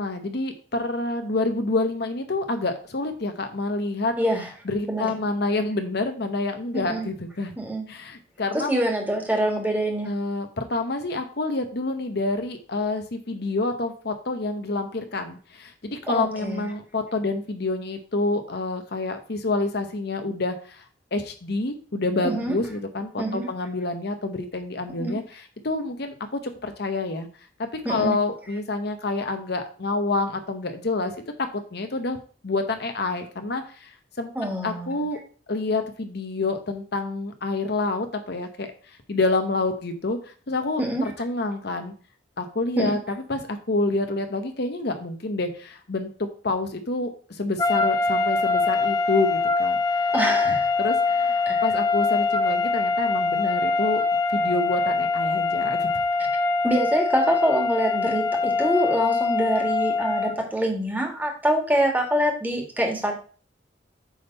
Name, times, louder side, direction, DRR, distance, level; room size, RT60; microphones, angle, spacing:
voice 1, 0.0-4.1 4.6-7.5 7.9-8.9 10.0-20.8 21.1-27.3 27.6-31.1 31.4-32.2 32.4-33.9 34.2-34.3 34.6-35.2 35.5-41.9 42.4-49.8 50.5-54.0 54.3-55.9, left 2 dB, 60° left, 6 dB, 0.9 m, -28 dB
voice 2, 4.2-4.5 4.9-5.1 6.7-7.1 7.6-7.9 8.5-10.1 16.1-16.7 22.2-22.5 23.2-23.5 25.0-25.2 27.9-28.2 34.4-35.0 40.8-41.0 42.8-42.9 50.1-50.7 51.5-51.6 56.6-63.1, right 1 dB, 10° right, 1 dB, 1.7 m, -25 dB
sound 1, 47.6-60.4, left 4 dB, 20° left, 0.7 m, -23 dB
8.4 x 3.6 x 5.4 m, 0.40 s
head